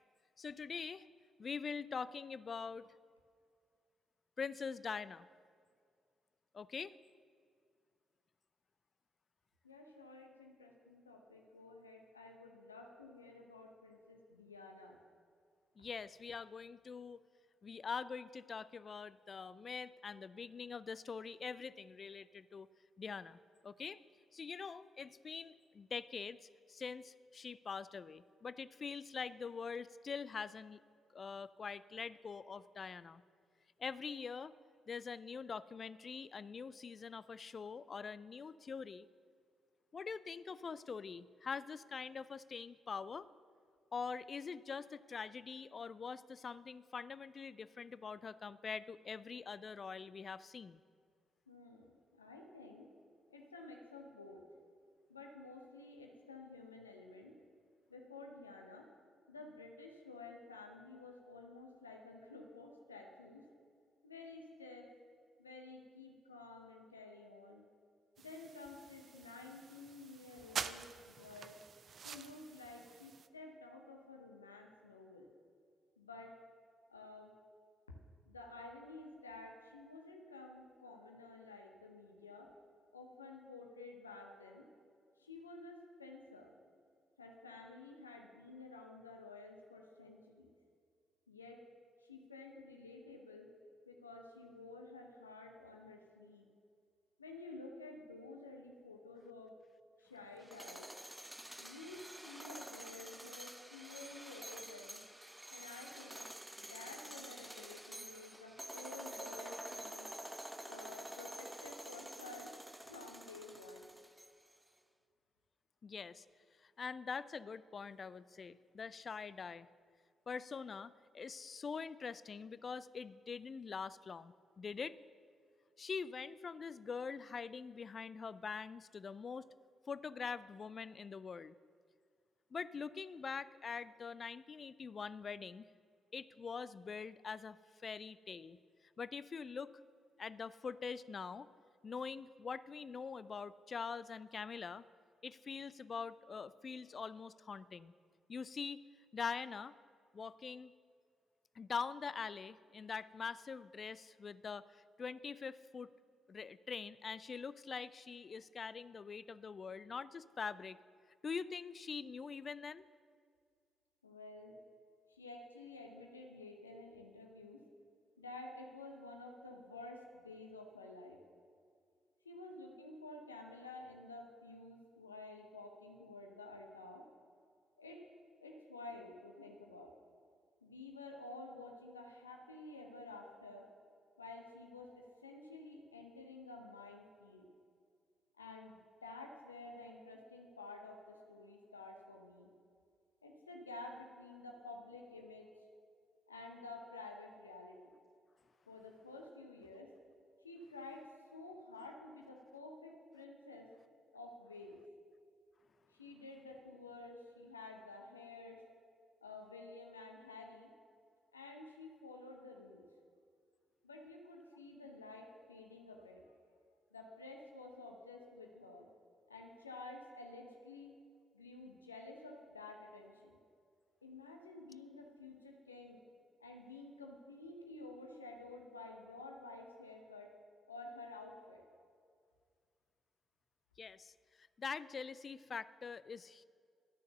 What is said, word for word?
So today we will talking about Princess Diana. Okay? Yeah, sure, it's interesting topic. Go ahead. I would love to hear about Princess Diana. Yes, we are going to we are going to talk about the myth and the beginning of the story, everything related to Diana. Okay? So you know, it's been decades since she passed away, but it feels like the world still hasn't uh, quite let go of Diana. Every year, there's a new documentary, a new season of a show, or a new theory. What do you think of her story? Has this kind of a staying power? Or is it just a tragedy, or was there something fundamentally different about her compared to every other royal we have seen? Hmm, I think it's a mix of both, but mostly it's the human element. Before Diana, the British royal family was almost like a group of statues, very stiff, very keep calm and carry on. Then comes this nineteen year old girl who looked like she stepped out of a romance novel. But um, the irony is that she wasn't some commoner like the media often portrayed back then. She was a Spencer. Her family had been around the royals for centuries. Yet she felt relatable because she wore her heart on her sleeve. When you look at those early photos of Shy Diana, you see a girl who was clearly overwhelmed, and I think that was a way to make a whole layer of being uh, protective for such strong willed ones. Yes, and that's a good point, I would say. The shy die persona is so interesting because it didn't last long, did it? She went from this girl hiding behind her bangs to the most photographed woman in the world. But looking back at the nineteen eighty-one wedding, it was built as a fairy tale. But if you look at the footage now, knowing what we know about Charles and Camilla, it feels about uh, feels almost haunting. You see Diana walking down the alley in that massive dress with the twenty-fifth foot ra- train, and she looks like she is carrying the weight of the world, not just fabric. Do you think she knew even then? Well, she actually admitted later in interviews that it was one of the worst days of her life. She was looking for Camilla in the pews while walking toward the altar. It it's wild to think about. We were all watching a happily ever after while she was essentially entering a minefield. And that's where the interesting part of the story starts for me. It's the gap between the public image and the private reality. For the first few years, she tried so hard to be the perfect princess of Wales. She did the tours, she had the heirs, uh, William and Harry, and she followed the rules. But you could see the light fading a bit. The press was obsessed with her, and Charles allegedly grew jealous of that attention. Imagine being the future king and being completely overshadowed by your wife's haircut or her outfit. Yes, that jealousy factor is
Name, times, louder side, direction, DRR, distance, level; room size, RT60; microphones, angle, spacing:
voice 1, 0.4-1.1 1.4-2.9 4.4-5.3 6.5-7.0 15.8-17.2 17.6-22.7 23.0-23.4 23.6-24.0 24.3-30.8 31.1-33.2 33.8-34.6 34.9-39.1 39.9-43.3 43.9-50.8 115.8-116.3 116.6-119.7 120.3-125.0 125.8-129.5 129.9-131.5 132.5-135.7 136.1-137.6 137.8-138.6 139.0-139.8 140.2-141.5 141.8-144.8 145.2-147.9 148.3-148.8 149.1-149.7 150.1-150.7 151.6-155.9 156.3-160.8 161.2-162.9 233.8-236.4, left 5 dB, 45° left, 17 dB, 0.4 m, -44 dB
voice 2, 9.6-15.0 51.5-52.9 53.3-54.4 55.1-57.3 57.9-58.8 59.3-63.4 64.0-64.9 65.4-67.7 68.2-71.6 72.0-75.3 76.0-76.3 76.9-77.3 78.3-82.5 82.9-84.6 85.2-86.5 87.2-90.5 91.3-91.6 92.0-93.5 93.9-96.5 97.2-99.5 100.0-100.9 101.6-105.0 105.5-106.3 106.6-110.1 110.6-112.5 112.8-114.0 164.0-164.5 165.1-167.6 168.2-171.2 172.2-177.0 177.8-178.0 178.4-179.9 180.6-183.7 184.2-187.5 188.4-192.5 193.2-195.5 196.3-197.9 198.7-199.9 200.4-201.0 201.3-203.7 204.1-204.8 205.9-208.6 209.2-210.7 211.3-212.8 213.8-216.2 216.9-218.9 219.3-220.9 221.3-223.4 224.0-226.0 226.4-230.3 230.7-231.6, left 3 dB, 90° left, 3 dB, 0.8 m, -52 dB
sound 1, 68.2-73.3, right 6 dB, 50° right, 0.5 m, -47 dB
sound 2, 100.4-114.5, right 1 dB, 5° right, 0.8 m, -49 dB
12.0 x 6.6 x 6.7 m, 2.2 s
figure-of-eight pair, 40°, 0 cm